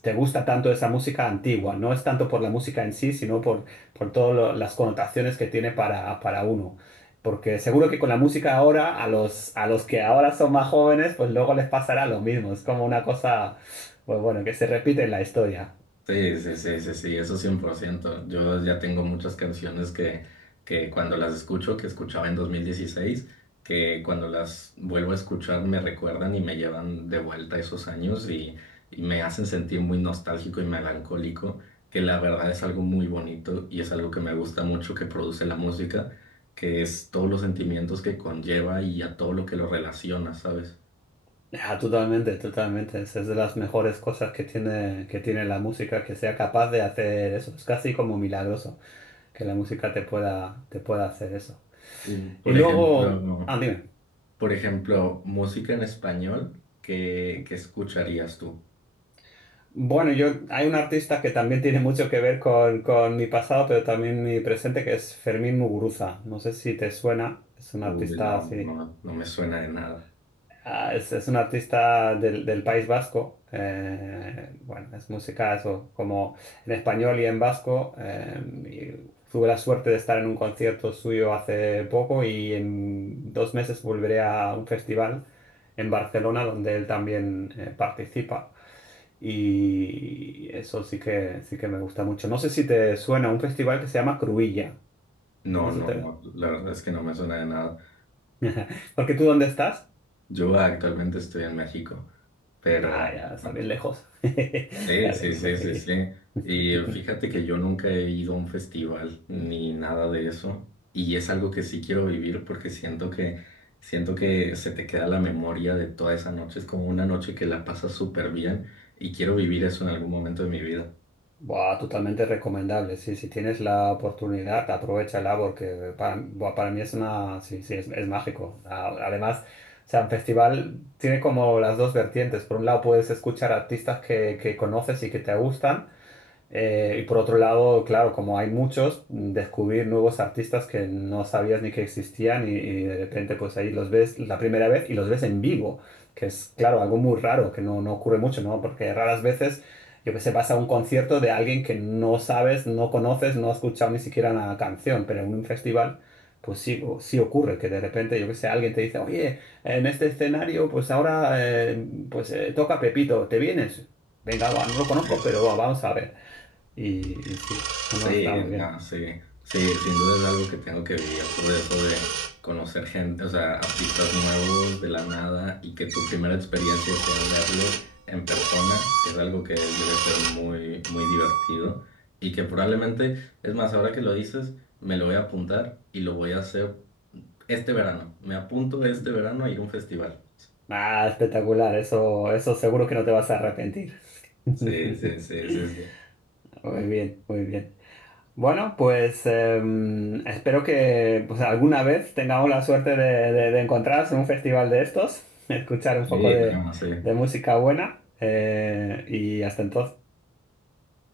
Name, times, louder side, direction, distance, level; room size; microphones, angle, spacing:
voice 1, 0.0-15.7 41.5-51.5 51.8-52.2 52.5-53.2 53.5-53.8 59.3-59.4 59.7-68.7 70.6-79.0 79.3-85.2 85.8-94.7 95.6-96.0 98.4-99.8 102.8-105.2 105.7-105.8 106.9-107.0 121.4-163.8 164.3-166.5 166.8-167.6 167.9-168.6 190.7-194.2 194.5-195.0 195.5-196.0 196.6-205.2 205.5-206.5 207.0-207.9 208.2-209.9, equal, 5° left, 0.6 m, -24 dB
voice 2, 16.1-23.3 23.6-31.6 31.9-36.1 36.6-40.7 52.0-53.5 54.4-56.5 56.8-58.5 67.8-70.0 95.4-97.8 100.3-102.0 102.6-103.5 104.9-106.1 106.4-110.6 110.9-120.9 165.0-165.2 168.0-169.2 169.5-172.2 172.4-177.8 178.1-181.8 182.2-184.5 184.8-186.8 187.1-187.2 187.5-190.2 194.7-195.9 206.1-207.0, left 1 dB, 70° left, 2.1 m, -27 dB
threading a rod, 164.3-165.6 166.8-168.1 169.0-170.7 170.9-172.3 173.5-175.2 175.4-175.5 175.9-176.2 176.5-177.9 178.3-180.4 180.8-181.8, right 9 dB, 60° right, 0.8 m, -28 dB
5.4 x 4.5 x 4.2 m
head